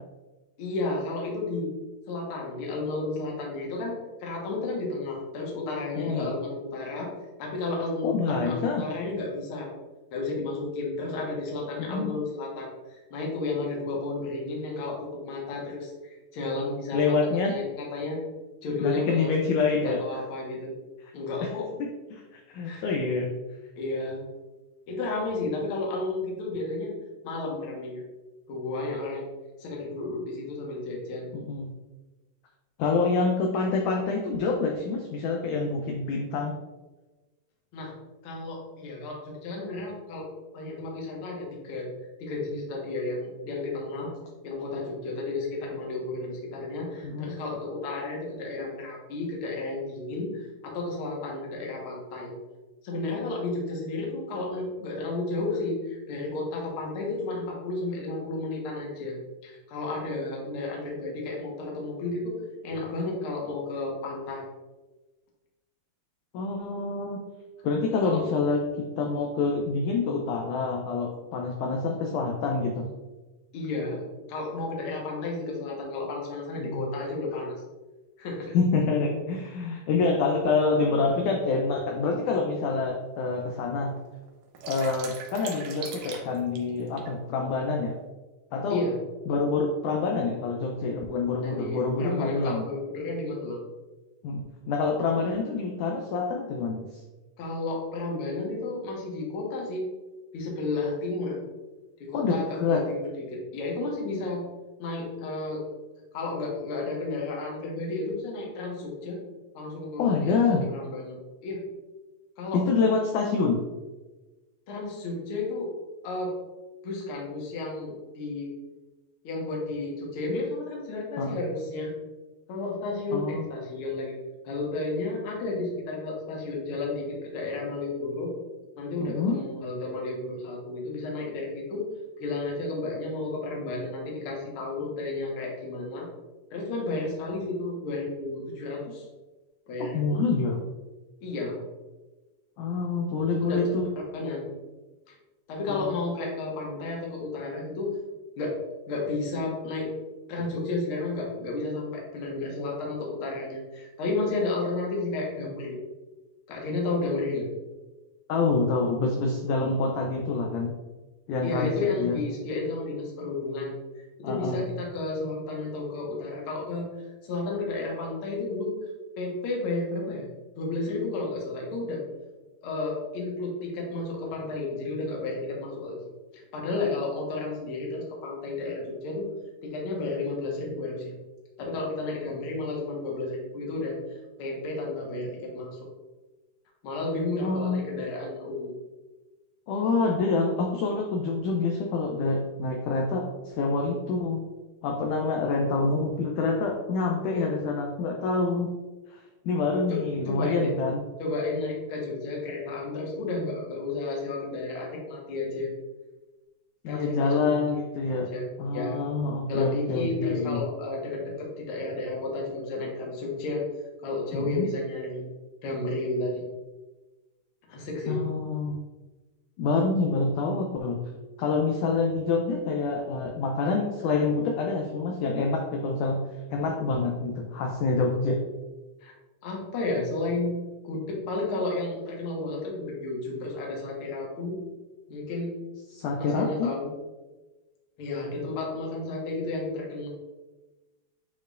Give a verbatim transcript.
Iya, kalau itu di selatan, di alun-alun selatannya itu kan keraton itu kan di tengah, terus utaranya nggak Mhm. alun-alun utara. Tapi kalau alun Oh alun-alun bisa? utaranya nggak bisa, nggak bisa dimasukin. Terus ada di selatannya Oh, alun-alun selatan. Nah itu yang ada dua pohon beringin yang kalau tutup mata terus jalan bisa lewatnya ngata-ngatain katanya jodohnya nanti ke bakal dimensi lain sujud ya? atau apa gitu. Enggak kok. Oh iya. Iya, itu rame sih. Tapi kalau alun-alun kidul biasanya malam ramenya. Banyak orang yang sekedar duduk di situ sambil jajan. Mhm. Kalau yang ke pantai-pantai itu jauh nggak sih Mas? Misalnya kayak yang Bukit Bintang. Nah, kalau iya kalau Jogja kan sebenarnya kalau banyak tempat wisata ada tiga tiga jenis tadi ya yang yang di tengah yang kota Jogja tadi ya sekitar Malioboro dan sekitarnya. Terus Mhm. kalau ke utara itu ke daerah Merapi, ke daerah yang dingin atau ke selatan ke daerah pantai. Sebenarnya kalau di Jogja sendiri tuh kalau menurutku nggak terlalu jauh sih dari kota ke pantai itu cuma empat puluh sampai lima puluh menitan aja. Kalau ada kendaraan pribadi kayak motor atau mobil gitu enak banget kalau mau ke pantai. Oh, berarti kalau Kalau misalnya kita mau ke dingin ke utara, kalau panas-panasan ke selatan gitu. Iya, kalau mau ke daerah pantai sih ke selatan. Kalau panas-panasan di Mhm. kota aja udah panas. Enggak, kalau kalau di Merapi kan enak kan. Berarti kalau misalnya eh, ke sana, eh, kan ada juga tuh kayak candi apa Prambanan ya? Atau Iya, baru-baru Prambanan ya kalau Jogja itu bukan Borobudur. di Borobudur Prambanan. Magelang. Kalau Borobudur kan di Magelang. Hmm. Nah kalau Prambanan itu di utara, selatan atau gimana, Mas? Kalau Prambanan itu masih di kota sih, di sebelah timur. Di Oh kota agak belah deket. timur dikit. Ya itu masih bisa naik. Eh, kalau nggak nggak ada kendaraan pribadi itu bisa naik Trans Jogja langsung Oh turun di situ di ada. Prambanan. Iya, kalau Itu lewat stasiun. Trans Jogja itu eh, bus kan, bus yang di yang buat di Jogja ini kan sama Transjakarta sih Heeh. harusnya. Kalau stasiun, eh Oh, stasiun lagi. Haltenya ada di sekitar stasiun, jalan dikit ke daerah Malioboro. Nanti udah mm-mm. ketemu halte Malioboro satu. Itu bisa naik dari situ, bilang aja ke mbaknya mau ke Prambanan, nanti dikasih tahu rutenya kayak gimana. Terus cuma bayar sekali sih itu dua ribu tujuh ratus Oh bayarnya. murah ya. Iya, Ah boleh untuk boleh datang tuh. ke Prambanan. Tapi kalau Mm-mm. mau kayak ke pantai atau ke utara gitu, nggak nggak bisa naik Trans Jogja sih karena nggak nggak bisa sampai benar-benar selatan atau utaranya. Tapi masih ada alternatif sih kayak Damri. Kak Dina tahu Damri nggak? Tahu tahu bus-bus dalam kota gitulah kan, yang Iya itu transit yang dia. disediain sama Dinas Perhubungan. Itu Ah, bisa ah. kita ke selatan atau ke utara. Kalau ke selatan ke daerah pantai itu dulu P P bayar berapa ya? Dua belas ribu kalau nggak salah. Itu udah eh, include tiket masuk ke pantainya. Jadi udah nggak bayar tiket masuk lagi. Padahal ya kalau motoran sendiri terus ke pantai daerah Jogja tuh tiketnya bayar lima belas ribu harusnya. Tapi kalau kita naik Damri malah cuma dua belas ribu itu udah P P tanpa bayar tiket masuk. Malah lebih murah kalau naik Oh, kendaraan umum. oh ada ya. Aku soalnya ke Jogja biasanya kalau da- naik kereta sewa itu apa namanya rental mobil, ternyata nyampe ya ke sana. Aku nggak tahu. Ini baru nih, Co- cobain lumayan deh. kan. Cobain naik ke Jogja keretaan terus udah nggak nggak usah sewa kendaraan nikmati aja. Iya Langsung masuk jalan kota gitu ya. aja. Ya, Ah, oke jalan oke dikit oke. terus kalau eh, deket-deket di daerah-daerah kota juga bisa naik Trans Jogja. Kalau jauh ya Mm-mm. bisa nyari Damri itu tadi. Asik sih. Ah, baru nih, baru tahu aku loh. Kalau misalnya di Jogja kayak eh, makanan selain gudeg ada nggak sih Mas yang enak gitu, misalnya enak banget gitu, khasnya Jogja. Apa ya selain gudeg paling kalau yang terkenal banget kan gudeg Yojo terus ada Sate Ratu. Mungkin Sate masnya Ratu? tahu. Ya di tempat makan sate gitu yang terkenal.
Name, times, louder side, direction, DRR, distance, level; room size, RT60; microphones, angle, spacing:
voice 1, 0.6-1.7 2.1-3.9 4.2-7.1 7.4-9.7 10.1-18.2 18.6-20.7 21.1-21.7 22.6-22.9 23.8-24.2 24.9-26.9 27.2-28.0 28.5-29.2 29.6-31.3 37.7-37.9 38.2-40.2 40.5-41.9 42.2-44.1 44.4-52.3 52.8-59.2 59.4-62.3 62.6-64.5 68.0-68.2 73.5-77.6 78.2-78.5 79.7-79.8 88.7-88.9 91.4-93.6 97.4-99.8 100.3-101.4 102.0-104.4 104.8-105.6 106.1-109.2 109.5-111.6 112.4-112.6 114.7-115.7 116.0-116.3 116.8-118.5 119.2-121.9 122.5-124.2 124.4-128.3 128.7-131.8 132.2-136.1 136.5-139.1 139.7-140.0 141.2-141.6 143.2-143.6 144.1-144.5 145.5-147.9 148.4-148.6 148.9-149.9 150.3-155.8 156.5-157.5 161.4-163.7 164.2-168.7 169.2-170.3 170.6-172.0 172.6-176.0 176.3-179.3 179.6-181.1 181.6-183.9 184.4-185.8 186.8-188.7 197.3-197.5 200.3-200.7 201.2-205.7 206.9-207.4 208.1-208.4 208.7-208.9 209.5-213.6 214.0-215.3 215.6-216.4 217.7-218.2 229.0-229.1 229.4-230.6 230.8-234.6 235.1-235.5 236.2-236.9 238.0-240.1, left 3 dB, 55° left, -2 dB, 1.5 m, -32 dB
voice 2, 6.0-6.3 8.0-8.8 11.8-12.1 16.9-17.5 18.8-20.0 21.8-23.3 31.3-31.7 32.8-36.5 47.0-47.3 66.3-67.2 67.6-72.9 76.6-76.9 78.5-83.9 84.7-88.0 88.5-88.8 89.3-92.7 94.2-94.4 94.7-97.0 102.1-102.8 110.0-110.6 112.5-113.6 121.2-121.4 123.1-123.5 129.0-129.4 139.8-140.6 142.6-143.9 145.7-145.9 158.3-160.7 161.3-161.7 162.0-162.2 164.2-164.6 187.4-188.0 189.7-194.4 194.8-198.7 199.1-201.0 206.8-208.3 208.6-210.6 214.3-214.7 218.1-218.8 219.6-221.0 221.4-226.2 226.5-228.4 235.9-236.7, left 4 dB, 80° left, 1 dB, 1.8 m, -27 dB
sound 1, 81.3-81.4 82.2-82.3 82.7-82.8 83.0-83.6 84.0-87.1, right 4 dB, 75° right, 2.3 m, -40 dB
8.6 x 4.4 x 2.5 m, 1.2 s
omnidirectional pair, 4.2 m